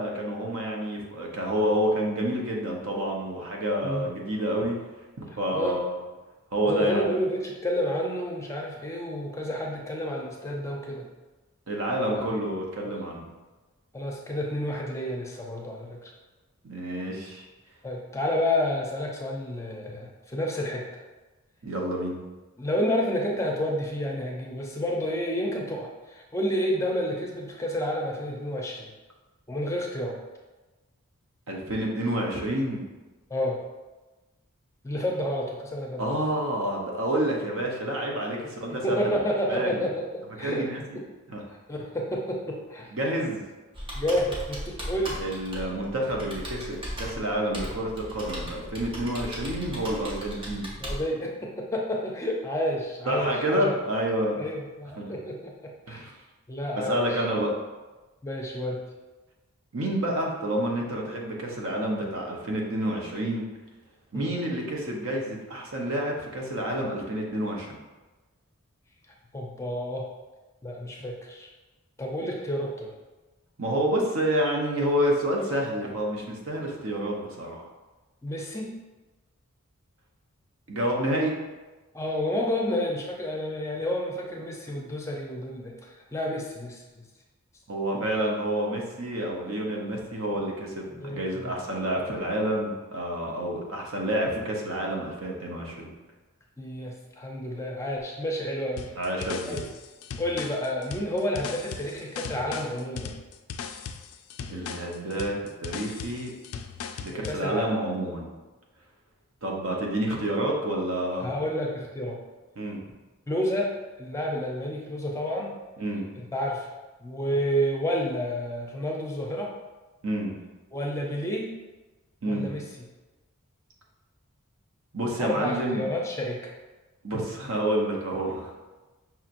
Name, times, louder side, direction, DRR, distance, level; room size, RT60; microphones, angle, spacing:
voice 1, 0.0-4.7 5.4-5.9 6.5-7.0 11.7-13.3 16.6-17.5 21.6-22.2 31.5-32.8 36.0-39.2 39.5-39.8 40.4-41.0 41.3-41.4 42.9-43.4 45.2-50.7 53.1-54.4 55.0-55.1 55.9-56.1 56.7-57.5 59.7-63.4 64.1-67.8 73.6-77.7 80.7-81.4 87.7-95.9 99.0-99.6 104.5-106.3 107.0-108.3 109.4-111.3 112.6-112.8 115.8-116.1 120.0-120.3 122.2-122.5 124.9-125.9 127.0-128.5, right 1 dB, 65° right, -1 dB, 0.7 m, -29 dB
voice 2, 6.7-11.0 12.1-12.4 13.9-16.1 17.8-20.9 22.6-28.9 29.5-30.2 33.3-33.6 34.8-36.2 38.4-38.5 38.8-40.7 41.5-42.9 43.9-45.2 50.8-53.7 54.4-56.1 56.5-57.2 58.2-58.8 64.1-64.3 69.3-70.1 70.6-71.5 72.0-72.9 78.2-78.7 81.9-86.8 90.9-91.5 96.6-99.0 99.4-99.7 100.2-103.2 107.1-107.7 111.2-112.2 113.3-113.7 114.0-115.5 116.1-116.7 117.0-119.5 120.7-121.5 122.3-122.6 125.2-126.5, equal, 15° left, -1 dB, 0.5 m, -30 dB
Computer keyboard, 43.7-51.0, equal, 25° right, 0.7 m, -37 dB
sound 1, 98.8-107.4, left 6 dB, 80° left, 0.3 m, -38 dB
5.6 x 2.8 x 2.5 m, 1.2 s
head